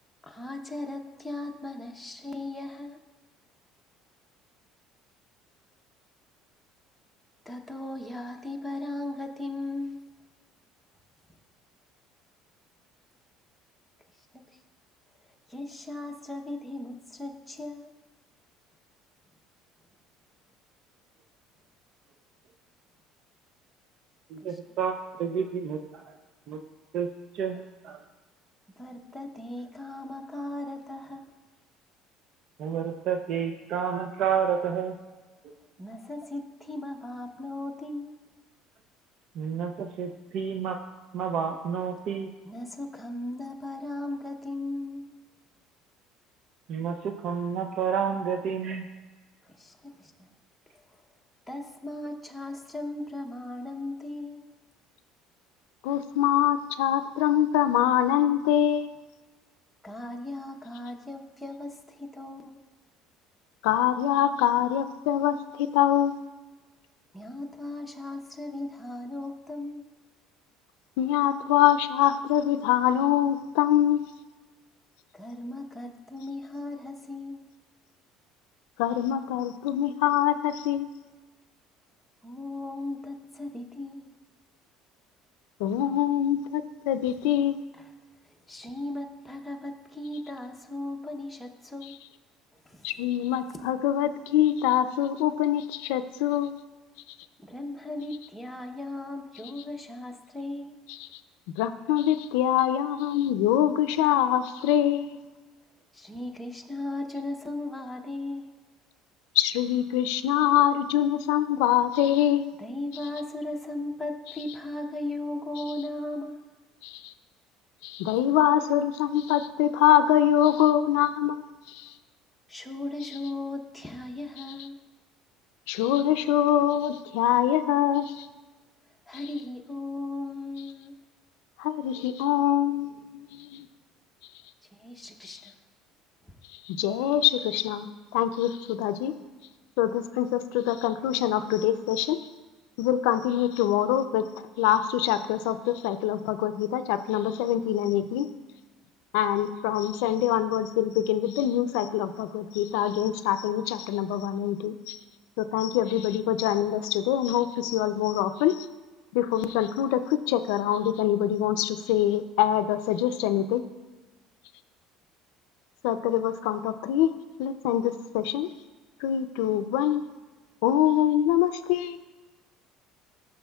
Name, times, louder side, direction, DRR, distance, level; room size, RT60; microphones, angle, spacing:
voice 1, 0.2-3.0 7.5-10.0 14.3-14.4 15.2-17.9 24.4-24.6 28.7-31.3 35.8-38.1 42.4-45.2 49.4-50.3 50.9-51.0 51.5-54.5 59.8-62.6 67.1-69.9 75.1-77.5 82.2-84.1 87.7-87.9 88.3-91.9 92.6-92.9 97.4-100.8 105.9-108.5 112.6-116.5 122.5-124.8 129.1-130.9 134.7-135.5 136.3-136.4, left 2 dB, 5° left, 1 dB, 0.8 m, -37 dB
voice 2, 24.3-26.1 26.5-26.6 26.9-27.1 27.3-28.0 32.6-35.0 39.3-40.8 41.1-42.3 46.7-48.9, right 7 dB, 55° right, 5 dB, 0.5 m, -30 dB
voice 3, 55.8-58.9 63.6-66.2 71.0-74.0 78.8-80.9 85.6-87.6 92.8-96.5 101.6-105.2 109.4-112.4 116.8-117.1 117.8-121.9 125.7-128.3 131.6-133.7 136.5-139.1 139.8-142.2 142.8-144.2 144.6-148.3 149.1-155.0 155.4-158.7 159.1-163.6 165.8-167.1 167.4-168.5 169.0-170.0 170.6-172.0, left 11 dB, 90° left, 11 dB, 0.4 m, -24 dB
14.5 x 6.3 x 2.3 m, 1.3 s
cardioid pair, 120°, 0 cm